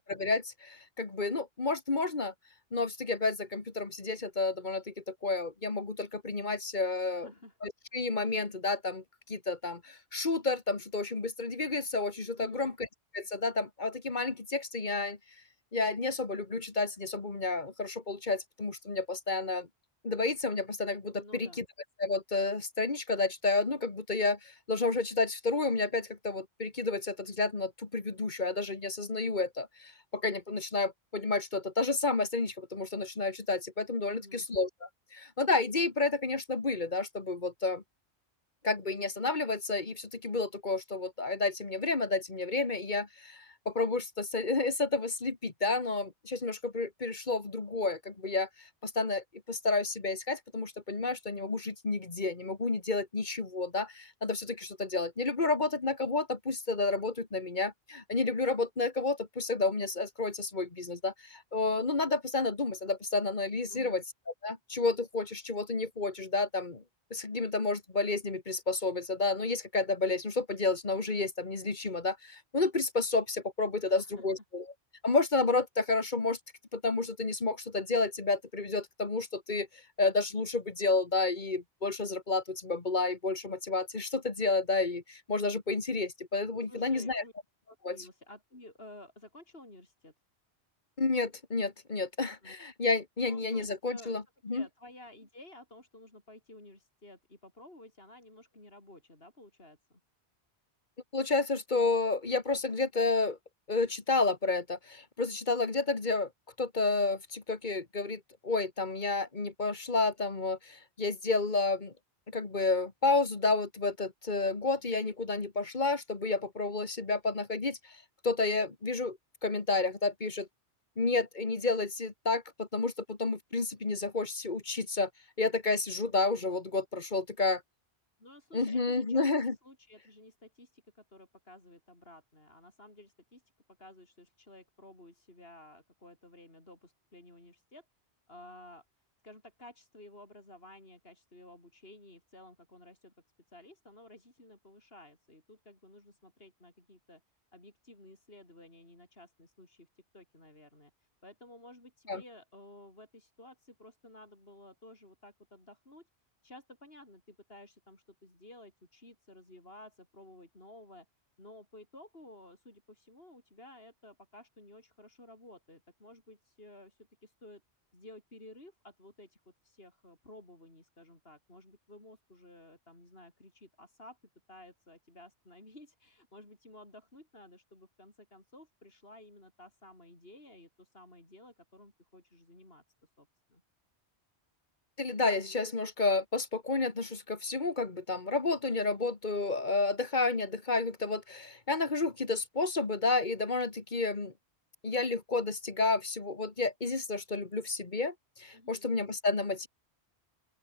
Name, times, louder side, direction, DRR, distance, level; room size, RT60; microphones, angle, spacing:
voice 1, 0.0-2.3 2.7-7.3 7.6-12.9 13.1-15.2 15.7-19.7 20.0-21.6 22.0-34.7 35.1-37.8 38.6-48.5 48.8-64.0 64.4-66.8 67.1-74.6 75.0-76.4 76.7-79.7 80.0-87.2 87.8-88.0 91.0-94.7 101.1-103.4 103.7-106.3 106.6-111.9 112.3-119.2 119.4-120.5 121.0-125.1 125.4-127.6 128.5-129.5 152.1-152.2 185.0-194.3 194.8-199.7, left 3 dB, 45° left, 2.1 m, -31 dB
voice 2, 7.1-7.6 12.4-12.8 21.2-21.7 34.1-34.5 63.7-64.0 73.8-74.3 86.7-87.3 87.7-90.1 92.3-92.5 93.2-94.2 94.5-100.0 128.2-133.4 133.8-137.9 138.3-138.8 139.2-143.1 143.5-147.2 147.5-149.9 150.1-156.1 156.4-161.1 161.4-167.6 167.9-174.2 174.5-182.8 183.2-183.6 198.5-198.8, left 1 dB, 60° left, 6.1 m, -54 dB
open air
omnidirectional pair, 1.1 m